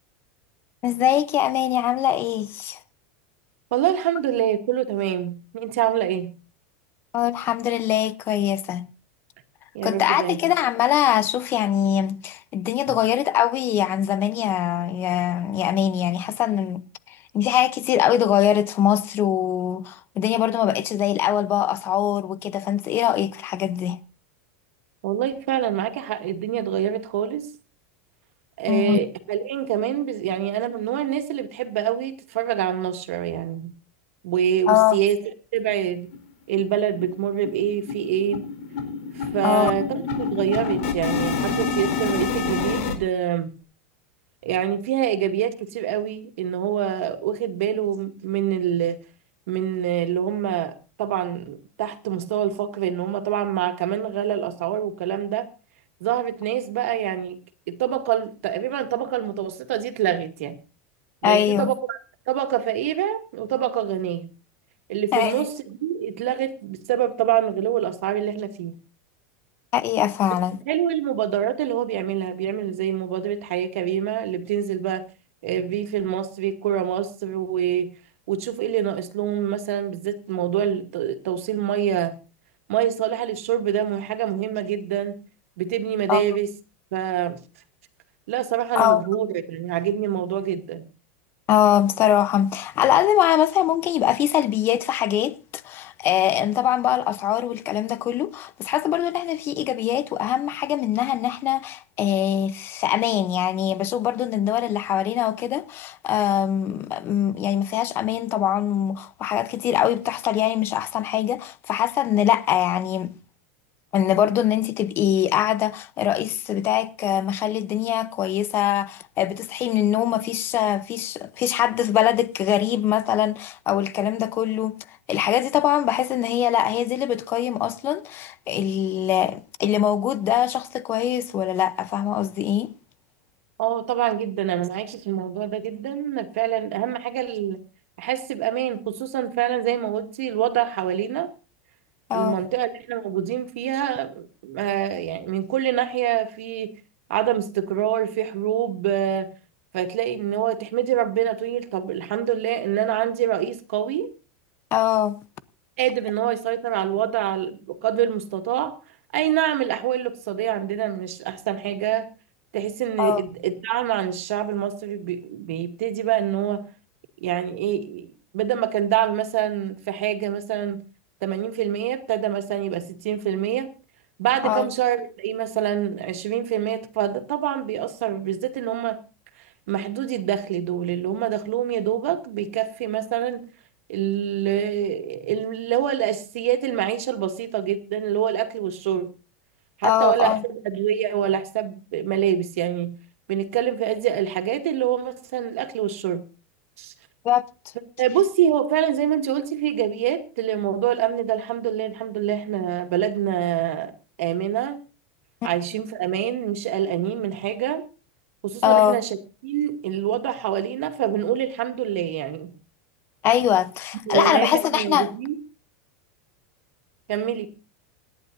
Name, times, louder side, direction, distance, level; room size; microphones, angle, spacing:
voice 1, 0.8-2.8 7.1-8.9 9.8-24.0 28.7-29.0 34.7-35.0 39.4-39.7 61.2-61.7 65.1-65.5 69.7-70.6 86.1-86.2 88.7-89.0 91.5-113.1 113.9-124.8 125.1-132.7 142.1-142.4 154.7-155.2 163.0-163.2 174.4-174.7 189.8-190.4 197.2-197.5 205.4-205.5 208.6-209.0 213.2-215.1, left 11 dB, 30° left, 0.8 m, -22 dB
voice 2, 3.7-6.3 9.7-10.4 12.9-13.0 25.0-27.5 28.6-33.7 34.2-35.2 35.5-36.1 36.5-38.4 39.1-43.5 44.4-49.0 49.5-55.5 56.0-57.4 57.7-60.5 61.2-62.0 62.3-64.3 64.9-68.7 70.7-75.0 75.4-77.9 78.3-82.1 82.7-85.2 85.6-86.5 86.9-87.4 88.3-90.9 133.6-137.6 138.0-141.3 142.1-146.7 147.1-149.3 149.7-154.1 155.8-158.8 159.1-162.1 162.5-166.6 167.2-168.1 168.3-170.8 171.2-173.7 174.2-179.0 179.7-183.5 183.9-189.1 189.8-193.0 193.3-196.2 196.8-196.9 198.0-203.9 204.2-204.8 205.4-207.8 208.4-209.1 209.4-212.5 214.1-215.4 217.1-217.5, right 11 dB, 75° right, 2.4 m, -25 dB
sound 1, 35.7-35.8 36.1-36.2 36.6-36.7 37.0-43.0, left 5 dB, 70° left, 4.3 m, -27 dB
27.5 x 11.0 x 2.7 m
supercardioid pair, 155°, 7 cm